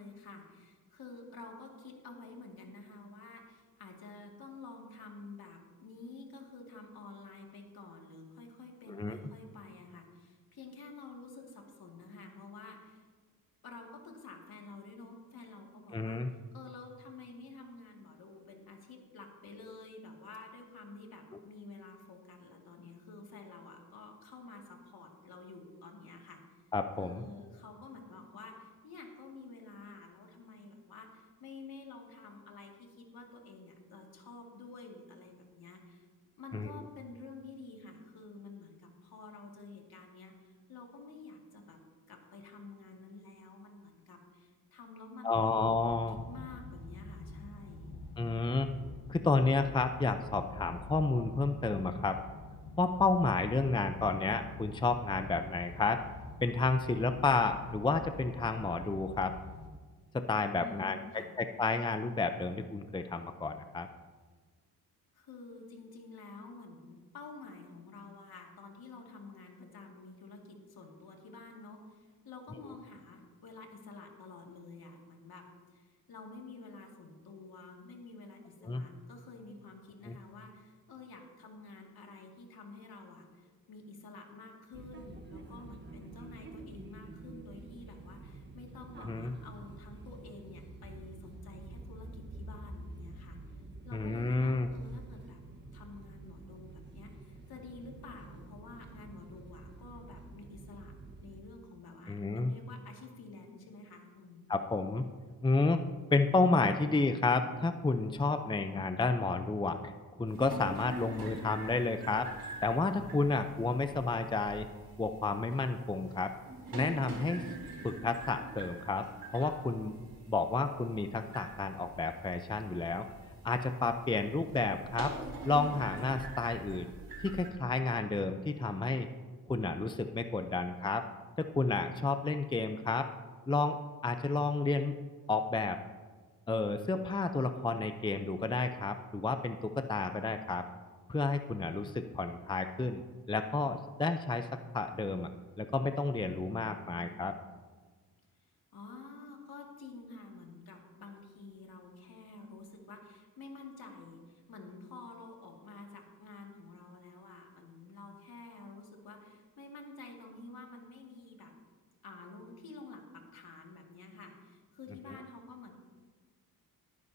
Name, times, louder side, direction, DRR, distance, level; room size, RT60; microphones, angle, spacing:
voice 1, 0.0-13.0 13.6-26.4 27.0-36.1 36.4-41.8 42.1-45.5 46.1-47.9 60.6-61.4 65.1-93.4 93.8-95.4 95.7-100.9 101.2-104.6 146.5-147.4 148.7-161.6 162.0-165.7, left 3 dB, 70° left, 1 dB, 2.2 m, -50 dB
voice 2, 15.9-16.3 26.7-27.2 36.5-36.7 45.2-46.2 48.2-48.7 49.1-52.2 52.8-56.0 56.4-59.3 60.1-61.0 61.4-63.9 78.6-78.8 80.1-80.2 89.0-89.3 93.9-94.7 102.1-102.5 104.5-105.1 105.4-105.8 106.1-109.9 110.2-112.3 112.6-114.7 115.0-116.3 116.7-117.4 117.8-119.1 119.3-120.0 120.3-123.1 123.4-125.1 125.4-126.9 127.2-129.1 129.5-131.0 131.4-133.1 133.5-133.8 134.0-134.9 135.3-135.8 136.5-140.7 141.1-143.0 143.3-144.5 144.7-145.3 145.6-147.3, left 3 dB, 10° left, 8 dB, 0.6 m, -31 dB
sound 1, 45.5-59.7, left 2 dB, 90° left, 1.5 m, -47 dB
sound 2, 84.7-101.4, right 2 dB, 30° right, 1.2 m, -49 dB
sound 3, 110.3-127.5, right 2 dB, 70° right, 4.2 m, -45 dB
18.5 x 9.8 x 2.8 m, 1.4 s
cardioid pair, 70°, 38 cm